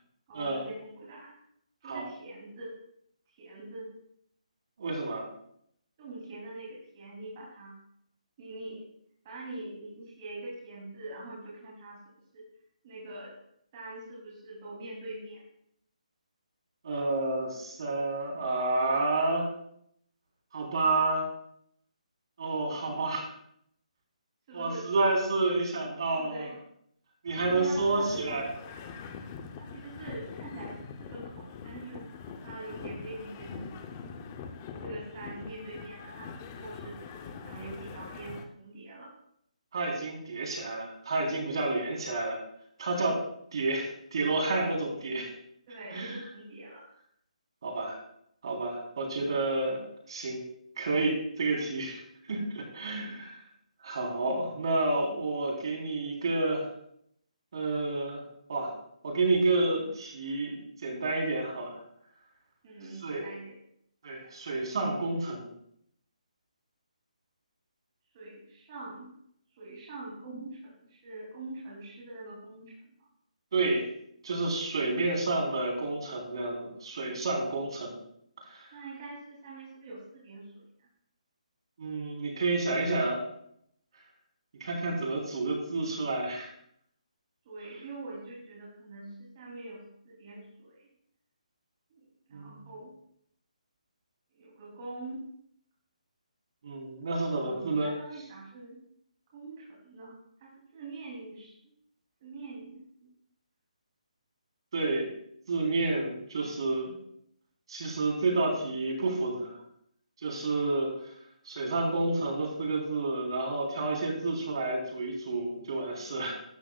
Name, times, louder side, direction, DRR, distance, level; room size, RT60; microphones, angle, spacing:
voice 1, 0.3-1.4 1.8-2.7 3.3-3.9 6.0-7.7 8.4-8.9 9.2-12.0 12.3-12.4 12.8-13.3 13.7-15.4 24.5-24.9 26.1-26.5 27.4-28.7 29.6-32.0 32.4-33.8 34.8-37.0 37.4-39.1 41.8-41.9 45.7-46.8 52.8-53.2 62.6-63.6 68.1-69.1 69.5-72.9 78.7-80.9 87.4-90.9 91.9-92.9 94.3-95.2 97.3-98.8 99.3-101.7 102.2-103.1, right 2 dB, 25° right, -5 dB, 2.8 m, -44 dB
voice 2, 4.8-5.2 16.8-19.5 20.5-21.3 22.4-23.3 24.5-26.5 27.2-28.5 39.7-42.4 42.8-43.2 43.5-45.3 45.9-46.2 47.6-48.0 48.4-49.8 50.1-50.4 50.8-52.0 52.3-53.3 53.8-56.7 57.5-58.2 58.5-58.7 59.0-61.8 63.0-63.2 64.0-65.5 73.5-73.9 74.2-77.9 78.4-78.7 81.8-83.2 84.6-86.5 92.3-92.5 96.6-97.9 104.7-105.1 105.5-106.9 107.7-109.6 110.2-111.1 111.5-116.3, right 2 dB, 40° right, 0 dB, 3.5 m, -30 dB
sound 1, 27.3-38.5, left 5 dB, 15° left, 0.6 m, -43 dB
15.0 x 12.5 x 2.3 m, 0.71 s
hypercardioid pair, 175°, 4 cm